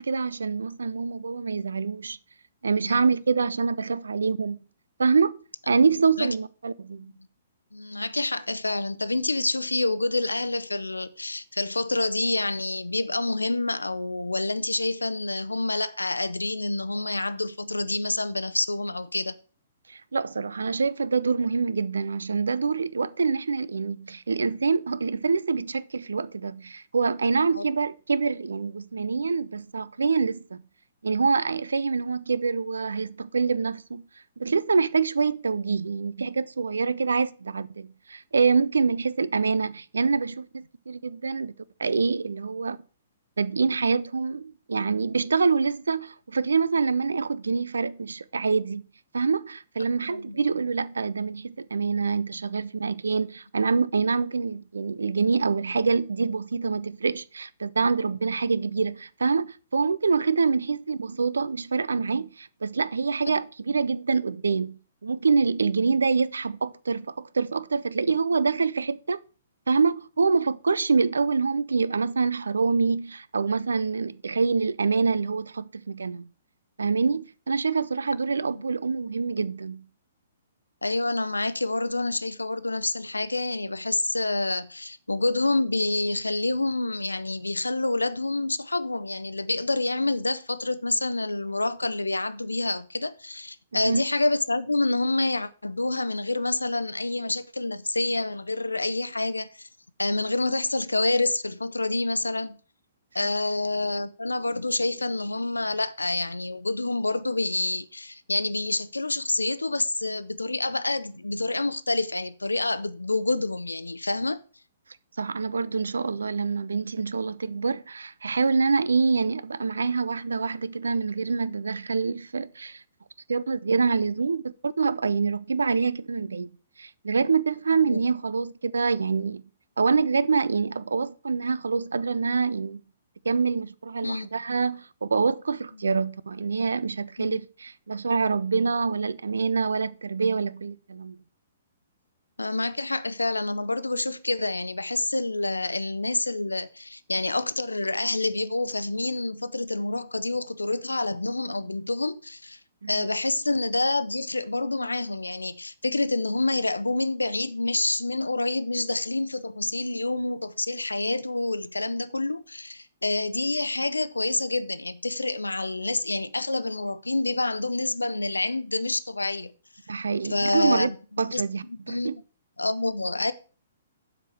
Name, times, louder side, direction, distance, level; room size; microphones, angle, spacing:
voice 1, 0.0-2.2 2.6-4.6 5.0-5.3 5.7-7.1 19.9-30.6 31.0-34.0 34.4-41.5 41.8-42.8 43.4-48.8 49.1-69.2 69.7-76.3 76.8-79.8 93.7-94.0 103.2-103.3 115.2-122.8 123.3-126.5 126.8-129.4 129.8-132.8 133.3-141.2 152.8-153.1 169.9-170.9 171.2-172.2, right 4 dB, 70° right, 0.5 m, -26 dB
voice 2, 7.7-19.4 27.5-27.7 49.9-50.4 63.3-63.4 76.8-77.0 78.5-78.6 80.8-99.7 100.0-102.6 103.1-114.4 127.9-128.0 134.0-134.3 137.2-137.4 142.4-152.6 152.9-169.5 170.3-171.0 171.3-171.4 171.7-172.1 172.6-173.3, left 2 dB, 80° left, 0.6 m, -27 dB
7.6 x 5.1 x 7.4 m
figure-of-eight pair, 120°, 0 cm